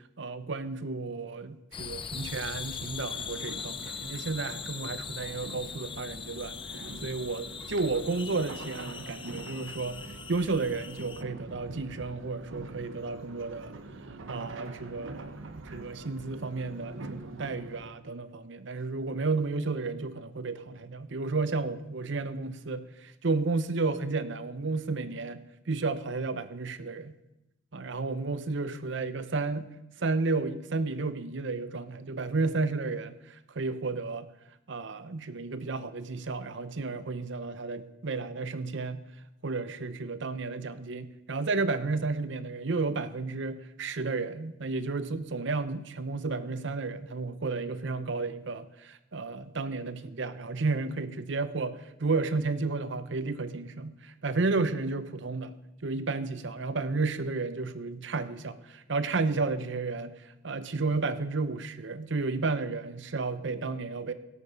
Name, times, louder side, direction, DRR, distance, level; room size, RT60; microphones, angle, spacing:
voice 1, 0.2-10.0 10.3-13.8 14.3-27.2 27.7-29.7 30.0-33.2 33.5-34.3 34.7-39.0 39.4-55.5 55.8-60.1 60.4-64.1, right 3 dB, 65° right, 13 dB, 0.8 m, -32 dB
sound 1, 1.7-11.2, left 6 dB, 25° left, 0.5 m, -41 dB
sound 2, 3.1-17.9, right 2 dB, 90° right, 1.1 m, -45 dB
17.0 x 8.5 x 5.6 m, 0.92 s
head